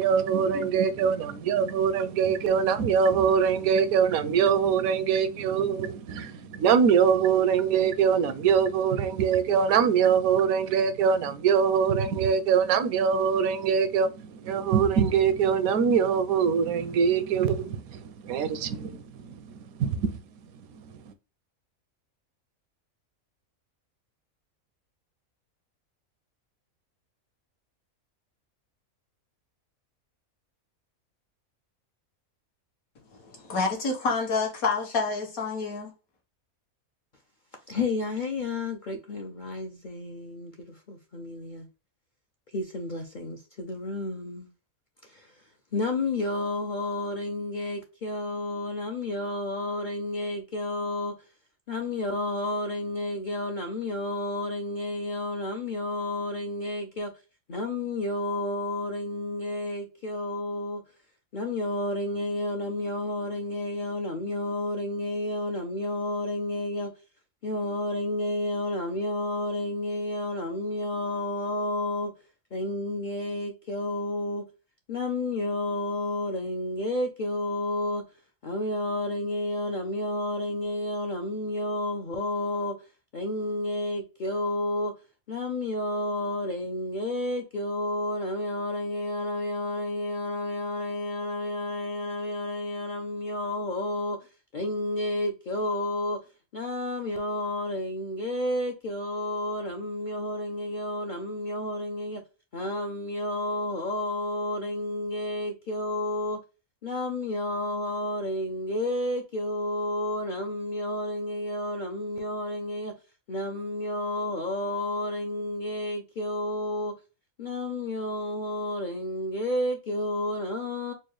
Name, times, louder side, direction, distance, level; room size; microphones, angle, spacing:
voice 1, 0.0-19.3 19.8-20.2, right 7 dB, 80° right, 1.0 m, -23 dB
voice 2, 33.1-35.9, left 4 dB, 80° left, 1.7 m, -28 dB
voice 3, 37.7-41.7 42.5-44.5 45.0-51.3 51.7-57.1 57.5-60.8 61.3-66.9 67.4-72.1 72.5-74.4 74.9-78.0 78.4-82.9 83.1-84.9 85.3-94.2 94.5-96.2 96.5-102.2 102.5-106.4 106.8-112.9 113.3-116.9 117.4-120.9, left 1 dB, 60° left, 0.5 m, -31 dB
4.3 x 2.2 x 3.1 m
omnidirectional pair, 1.5 m